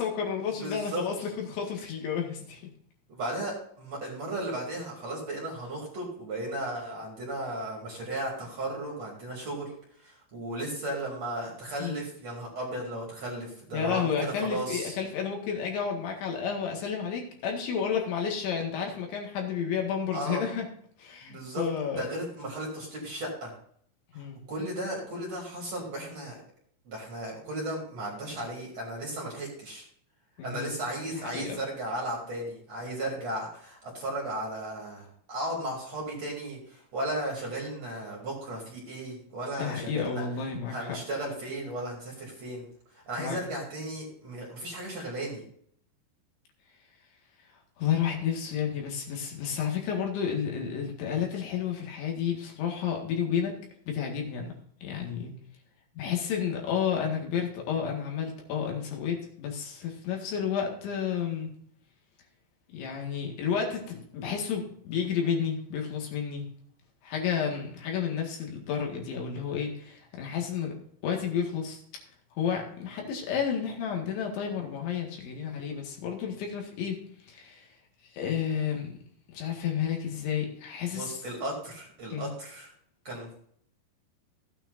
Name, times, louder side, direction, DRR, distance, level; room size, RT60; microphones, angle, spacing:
voice 1, 0.0-2.6 11.8-12.0 13.7-20.7 21.0-22.1 24.1-24.4 30.4-30.7 31.1-31.6 39.6-41.0 43.2-43.4 47.8-53.5 53.9-54.5 54.8-55.3 56.0-61.5 62.7-66.5 67.0-70.8 71.0-71.8 72.3-77.7 78.0-78.9 79.3-81.2 82.1-82.3, left 7 dB, 75° left, 0 dB, 4.1 m, -31 dB
voice 2, 0.6-1.0 3.1-9.7 10.0-14.9 20.1-20.4 21.2-23.5 24.1-26.4 26.8-29.9 30.4-40.3 40.7-42.7 42.9-45.4 80.9-82.7 83.0-83.5, right 1 dB, 40° right, -2 dB, 3.0 m, -35 dB
15.5 x 9.0 x 2.7 m, 0.63 s
omnidirectional pair, 5.5 m